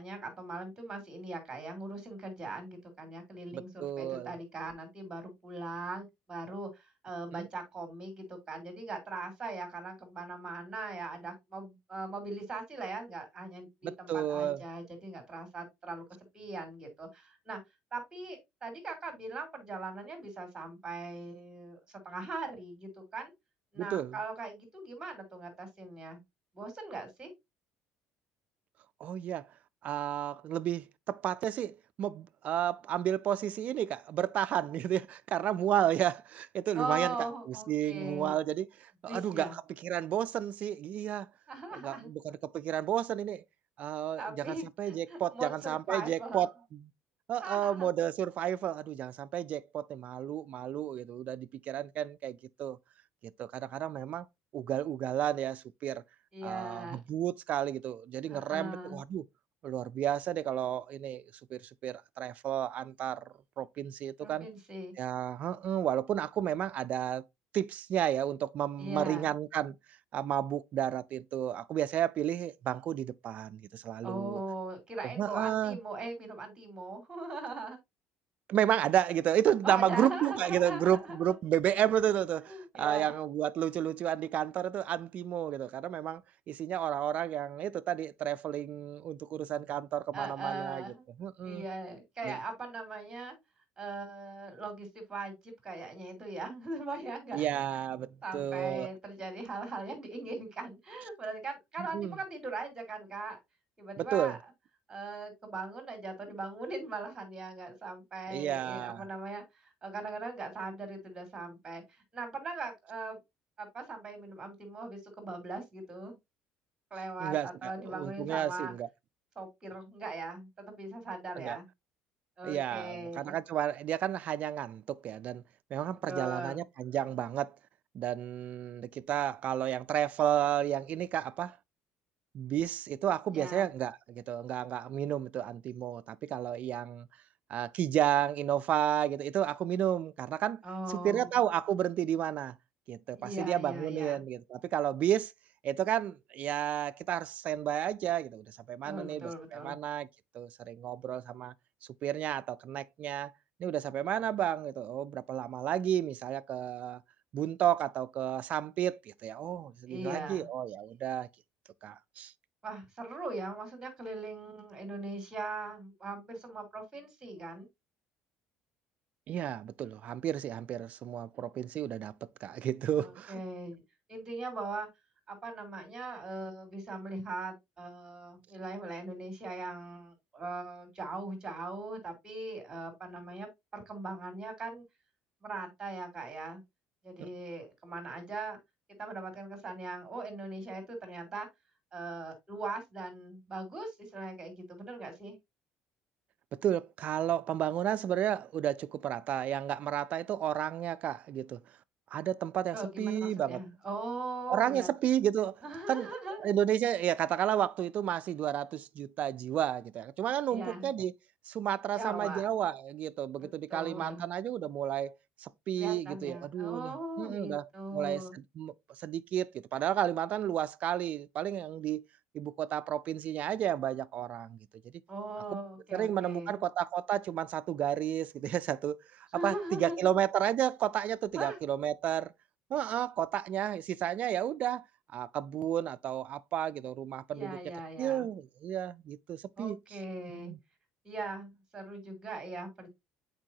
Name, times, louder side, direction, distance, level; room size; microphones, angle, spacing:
voice 1, 0.0-16.0 16.3-17.6 17.9-23.3 23.7-26.2 26.5-27.3 36.7-38.4 39.1-39.6 41.5-42.1 44.2-46.4 47.4-47.9 56.3-57.0 58.3-59.0 64.2-64.9 68.8-69.3 74.0-77.8 79.6-81.4 82.5-83.2 90.1-91.0 91.4-93.4 93.8-97.6 98.2-103.4 103.8-104.4 104.9-113.2 113.6-116.1 116.9-118.7 119.4-121.7 122.4-123.4 126.1-126.6 133.3-133.7 140.6-141.3 143.2-144.2 148.8-149.8 159.9-160.5 162.6-167.7 173.0-173.8 174.1-174.9 175.3-184.8 185.4-186.6 187.0-188.6 189.0-191.5 191.9-195.4 202.7-204.9 205.6-206.5 210.5-210.9 211.9-212.5 213.7-214.2 215.8-218.3 225.1-226.6 229.3-230.2 231.3-231.6 237.3-238.3 239.6-240.5 241.0-242.9, right 3 dB, 20° right, 2.6 m, -40 dB
voice 2, 3.5-4.3 7.3-7.5 13.8-14.6 23.8-24.2 29.0-29.5 29.8-37.2 37.5-41.3 41.8-43.4 43.8-46.9 47.3-52.8 53.2-54.3 54.5-56.0 56.4-59.2 59.6-61.2 61.5-63.2 63.6-64.5 65.0-67.2 67.5-69.8 70.1-74.4 75.2-75.8 78.5-86.2 86.5-90.8 91.2-91.7 92.2-92.3 97.3-98.9 101.9-102.2 104.0-104.4 108.3-109.0 117.2-118.9 121.4-121.6 122.4-125.4 125.7-127.5 127.9-131.6 132.3-137.1 137.5-140.6 140.9-142.6 142.9-145.3 145.6-150.1 150.3-151.5 152.0-153.3 153.6-157.0 157.3-161.3 161.8-162.3 169.3-172.1 172.4-173.4 187.2-187.3 196.5-201.6 202.1-203.6 204.5-205.6 205.9-206.1 206.4-211.1 211.5-217.7 217.9-218.7 219.0-222.1 222.3-224.6 225.9-232.3 232.7-234.8 235.1-237.6 238.0-239.8 240.3-240.6, right 10 dB, 45° right, 0.4 m, -32 dB
7.6 x 4.6 x 2.7 m
cardioid pair, 135°, 3 cm